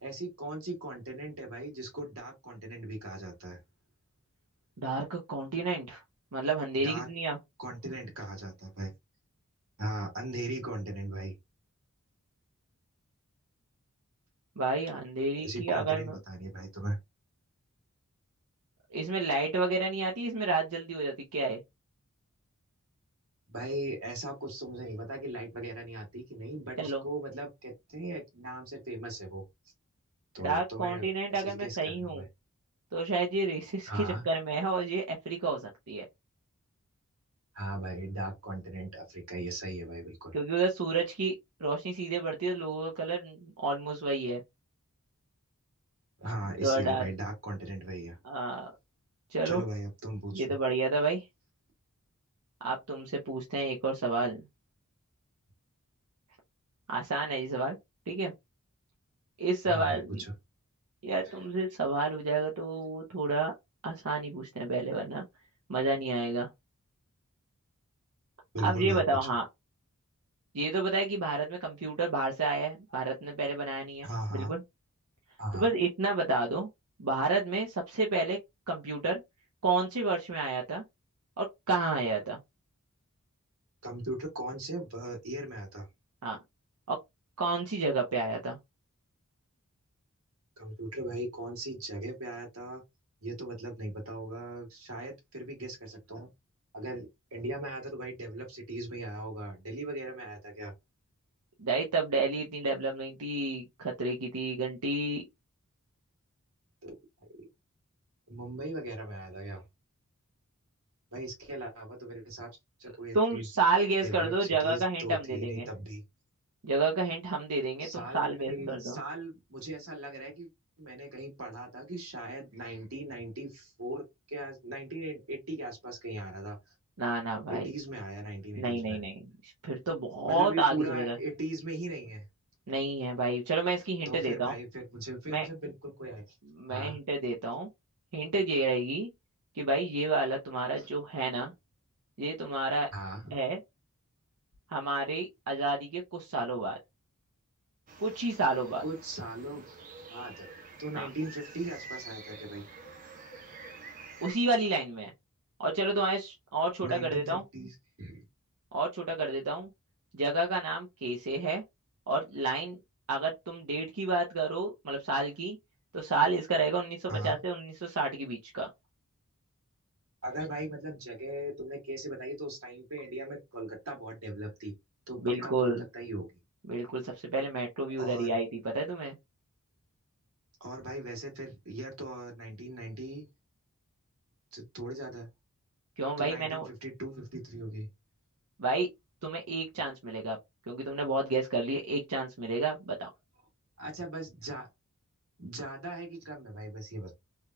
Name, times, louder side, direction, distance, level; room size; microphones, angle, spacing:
voice 1, 0.0-3.6 6.8-7.1 7.6-8.9 9.8-11.3 15.4-17.0 23.5-29.4 30.3-32.3 33.9-34.2 37.5-40.4 46.2-48.2 49.5-50.5 59.6-60.3 61.2-61.5 68.5-69.0 72.9-73.0 74.0-74.5 75.4-75.6 83.8-85.9 90.6-92.8 93.2-96.3 96.7-100.7 106.8-107.0 107.2-107.3 108.3-109.6 111.1-112.5 112.8-113.5 114.0-116.0 117.8-120.5 120.8-126.6 127.5-129.0 130.3-132.3 134.1-136.4 136.7-137.0 140.8-140.9 142.9-143.2 148.8-149.7 150.1-150.5 150.8-152.7 156.8-158.2 167.1-167.4 170.2-174.7 175.1-176.3 178.0-178.4 180.6-183.3 184.5-185.3 186.2-187.9 193.8-194.7 195.4-197.1, right 1 dB, 65° right, 1.8 m, -38 dB
voice 2, 4.8-6.0 6.3-7.4 14.6-16.2 18.9-21.6 26.8-27.0 30.4-32.2 32.9-36.0 40.3-41.3 41.6-44.4 46.6-47.0 48.2-48.7 49.3-49.6 50.3-51.2 52.6-54.4 56.9-57.8 58.1-58.3 59.4-60.2 61.0-63.5 63.8-65.2 65.7-66.5 68.6-69.4 70.5-74.6 75.5-76.7 77.0-78.4 78.7-79.2 79.6-80.8 81.4-82.4 86.2-86.4 86.9-87.0 87.4-88.6 101.6-105.3 113.1-115.7 116.6-119.0 127.0-127.7 128.6-131.1 132.7-134.5 135.3-135.5 136.6-137.7 138.1-139.1 139.5-141.5 142.2-142.9 143.3-143.6 144.7-146.8 148.0-148.8 151.0-151.1 154.2-155.1 155.6-157.4 158.7-159.7 160.1-161.6 162.1-162.8 163.1-165.6 165.9-168.7 175.2-175.8 176.7-179.1 186.0-186.7 188.6-188.9 189.2-190.4 190.7-193.1, right 3 dB, 90° right, 0.8 m, -30 dB
sound 1, 147.9-154.3, right 4 dB, 35° right, 0.7 m, -48 dB
3.5 x 2.9 x 2.2 m
head